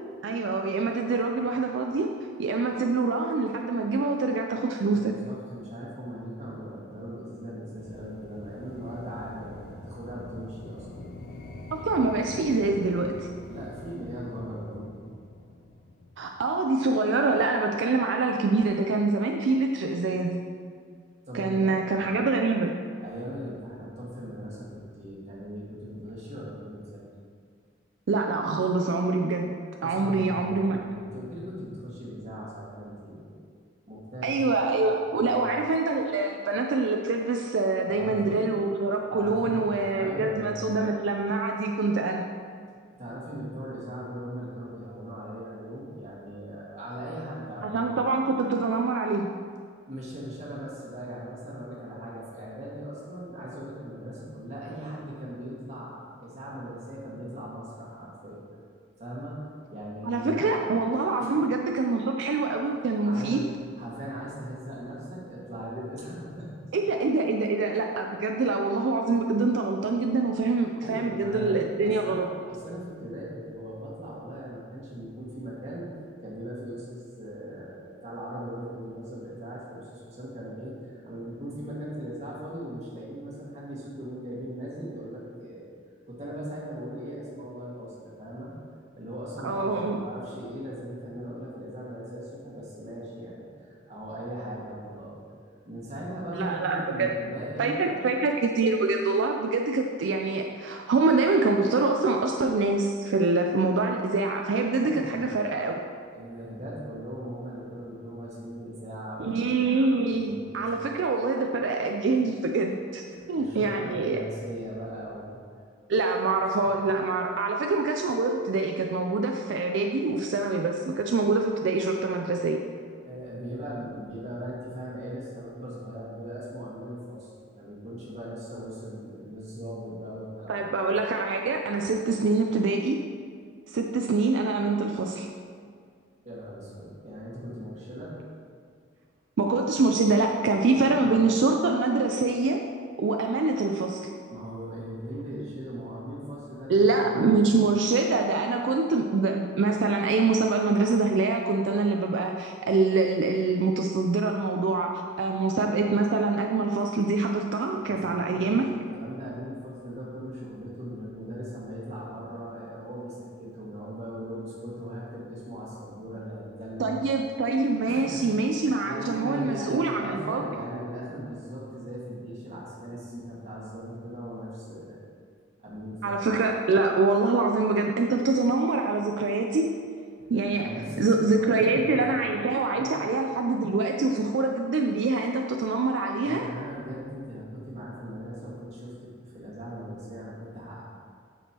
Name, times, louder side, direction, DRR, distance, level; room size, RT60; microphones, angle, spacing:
voice 1, 0.2-2.1 2.4-5.1 11.7-13.3 16.2-20.4 21.3-22.8 28.1-29.5 29.8-30.8 34.2-42.3 47.6-49.3 60.0-63.4 66.7-72.3 89.4-90.0 96.3-97.1 97.6-105.7 109.2-114.2 115.9-122.6 130.5-133.0 133.7-135.3 139.4-142.6 143.0-144.1 146.7-158.7 166.8-170.4 176.0-179.7 180.3-180.7 181.0-186.5, right 3 dB, 70° right, 3 dB, 0.4 m, -25 dB
voice 2, 4.9-11.1 13.5-14.9 21.3-22.1 23.0-27.0 29.8-33.5 33.9-34.3 35.2-35.5 37.9-38.4 39.1-40.6 43.0-47.8 49.9-58.4 59.0-59.4 59.7-60.8 61.2-61.4 62.8-66.7 70.8-75.9 76.2-85.7 86.1-88.5 88.9-95.2 95.6-98.1 104.8-105.2 106.1-109.4 110.1-110.7 113.1-115.4 116.5-116.7 123.0-130.7 136.2-138.2 140.8-141.0 144.3-146.9 147.1-147.6 157.7-157.9 158.2-167.0 167.9-168.3 168.6-175.0 175.6-176.2 180.2-181.1 181.4-182.3 182.7-182.9 186.2-190.9, equal, 35° right, -6 dB, 1.7 m, -39 dB
Walk in Dark Wind, 7.8-16.8, left 2 dB, 50° left, 0.5 m, -44 dB
8.0 x 6.3 x 2.9 m, 2.1 s
head